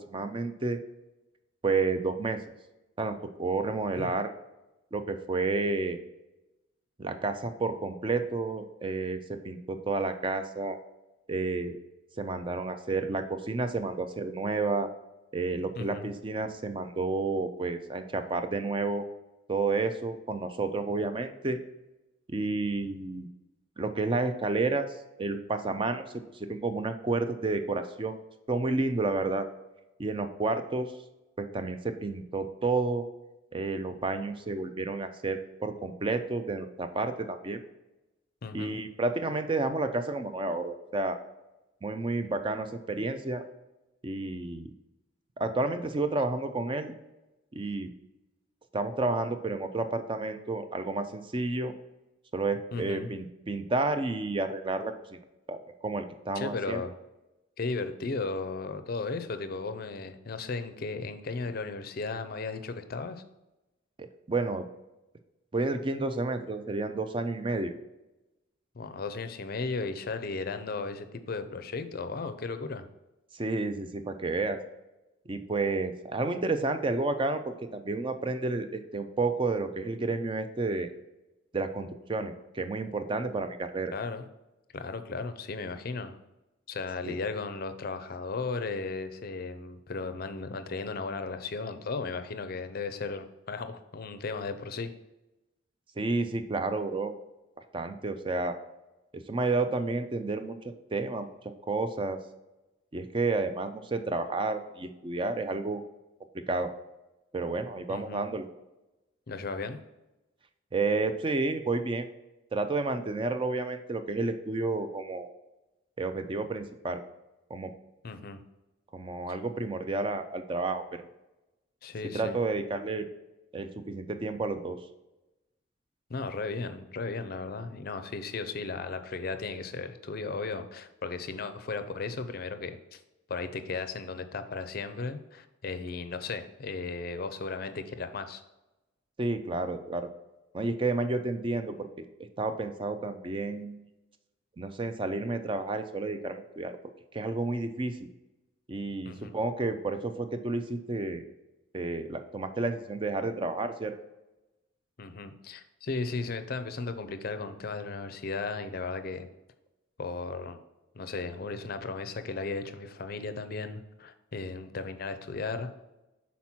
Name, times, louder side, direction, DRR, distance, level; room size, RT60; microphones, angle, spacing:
voice 1, 0.1-0.8 1.6-2.4 3.0-4.3 4.9-6.0 7.0-10.8 11.3-11.8 12.2-14.9 15.3-19.0 19.5-21.6 22.3-23.3 23.8-24.9 25.2-26.1 26.3-28.2 28.5-29.5 30.0-30.9 31.4-33.1 33.5-37.6 38.5-41.2 41.8-43.4 44.0-44.7 45.4-46.9 47.5-47.9 48.7-51.7 52.3-55.2 55.5-56.8 64.3-64.6 65.5-67.7 73.3-74.6 75.3-77.4 77.7-80.9 81.5-83.9 87.0-87.2 96.0-97.1 97.7-98.6 99.1-102.2 102.9-105.8 106.3-106.7 107.3-108.5 110.7-112.1 112.5-115.3 116.0-117.0 117.5-117.7 118.9-121.0 122.1-123.1 123.5-124.8 139.2-140.1 140.5-141.9 142.4-143.8 144.6-146.7 147.1-148.1 148.7-151.2 151.7-153.9, right 3 dB, 25° right, 8 dB, 0.4 m, -31 dB
voice 2, 15.8-16.1 38.4-38.8 52.7-53.1 56.4-57.0 57.6-63.2 68.7-72.9 83.9-84.3 84.7-86.2 86.7-94.9 107.9-108.3 109.3-109.8 118.0-118.4 121.8-122.4 126.1-133.0 133.3-138.4 149.0-149.3 155.0-159.3 160.0-160.6 160.9-165.7, left 4 dB, 45° left, 10 dB, 0.5 m, -35 dB
5.8 x 4.2 x 4.3 m, 0.99 s
head